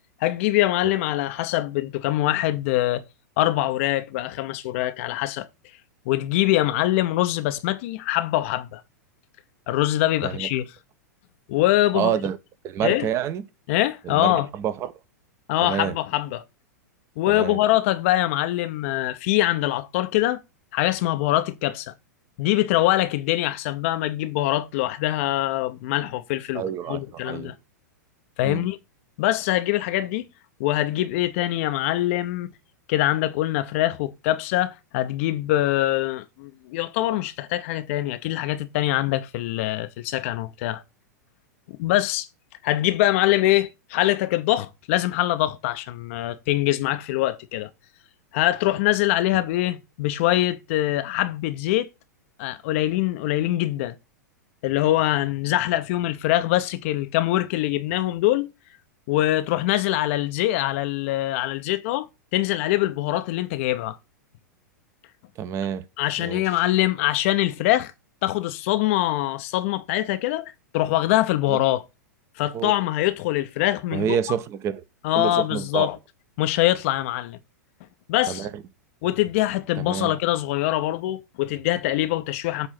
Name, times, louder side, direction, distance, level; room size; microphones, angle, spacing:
voice 1, 0.2-3.0 3.4-5.5 6.1-8.8 9.7-10.6 11.5-12.1 12.8-13.1 13.7-14.5 15.5-16.4 17.2-20.4 20.7-21.9 22.4-26.6 26.9-27.5 28.4-28.8 29.2-30.3 30.6-32.5 32.9-40.8 41.7-42.3 42.6-47.7 48.3-51.9 52.4-54.0 54.6-58.5 59.1-62.1 62.3-64.0 66.0-67.9 68.2-71.8 72.4-74.2 75.0-76.0 76.4-77.4 78.1-78.5 79.0-82.7, left 15 dB, 45° left, 0.5 m, -23 dB
voice 2, 11.9-12.4 12.6-13.4 14.0-14.9 15.6-15.9 17.3-17.6 26.5-27.5 28.4-28.6 65.4-65.8 66.2-66.6 71.5-71.6 72.5-72.7 73.9-74.8 75.2-75.9 78.3-78.6 79.8-80.1, right 9 dB, 30° right, 0.6 m, -28 dB
7.9 x 2.7 x 5.8 m
figure-of-eight pair, 95°, 9 cm